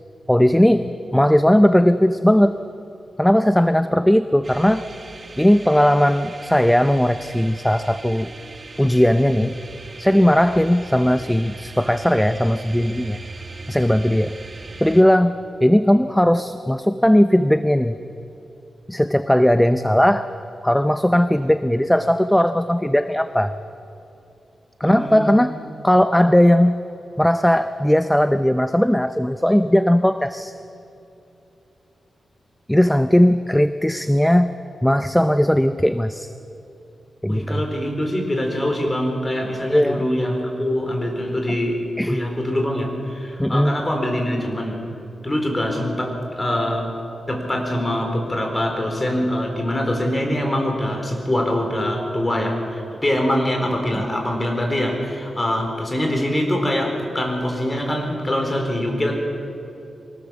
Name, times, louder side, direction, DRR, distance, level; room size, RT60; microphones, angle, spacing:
voice 1, 0.3-2.6 3.2-4.9 5.4-8.3 8.8-9.6 10.0-13.2 13.7-14.4 14.8-18.0 18.9-20.3 20.6-23.5 24.8-25.6 25.8-26.8 27.2-30.5 32.7-34.5 34.8-36.3 37.2-37.6 39.6-40.0 42.0-42.2 43.4-43.8 53.9-54.0, equal, 5° left, 11 dB, 0.6 m, -17 dB
sound 1, 4.4-15.0, right 3 dB, 35° right, 1.8 m, -39 dB
voice 2, 24.8-25.4 37.3-44.8 45.2-46.9 47.3-59.2, left 1 dB, 20° left, 2 dB, 4.3 m, -24 dB
24.0 x 18.5 x 7.2 m, 2.8 s
wide cardioid pair, 110°, 0 cm